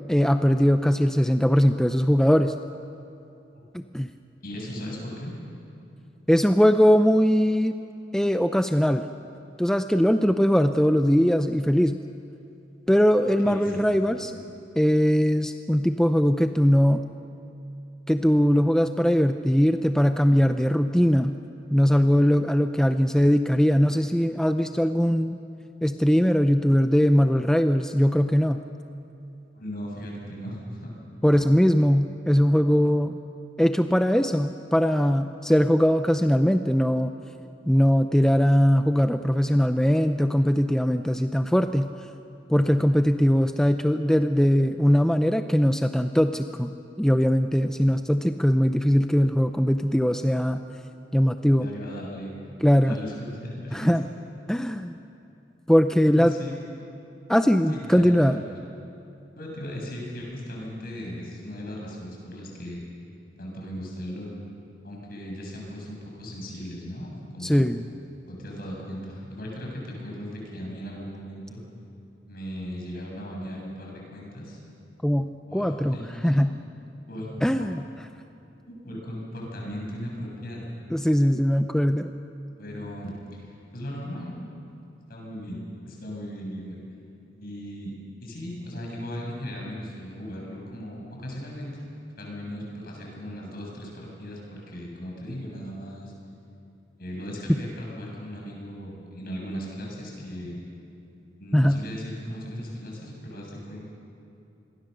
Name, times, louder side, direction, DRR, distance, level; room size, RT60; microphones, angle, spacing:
voice 1, 0.1-2.6 3.7-4.1 6.3-7.7 8.1-9.1 9.6-12.0 12.9-14.3 14.8-17.1 18.1-21.4 21.7-25.4 25.8-28.6 31.2-33.2 33.6-37.1 37.7-42.0 42.5-50.6 51.1-51.7 52.6-53.0 53.7-54.0 54.5-55.0 55.7-56.3 57.3-58.4 67.4-67.9 75.0-76.0 76.2-76.6 77.4-77.8 80.9-82.1 101.5-101.8, equal, 5° left, 8 dB, 0.5 m, -21 dB
voice 2, 4.4-5.3 13.4-13.9 14.3-14.4 29.6-30.9 51.6-52.3 52.8-53.9 56.0-56.5 57.7-58.6 59.3-62.8 63.4-64.4 64.8-67.6 68.3-71.6 72.3-74.6 75.5-76.4 77.1-77.5 78.7-80.8 82.6-84.5 85.1-86.8 87.3-87.9 88.2-91.7 92.2-96.1 97.0-100.6 101.4-103.9, equal, 55° left, -2 dB, 7.6 m, -37 dB
27.0 x 22.5 x 6.8 m, 2.8 s
head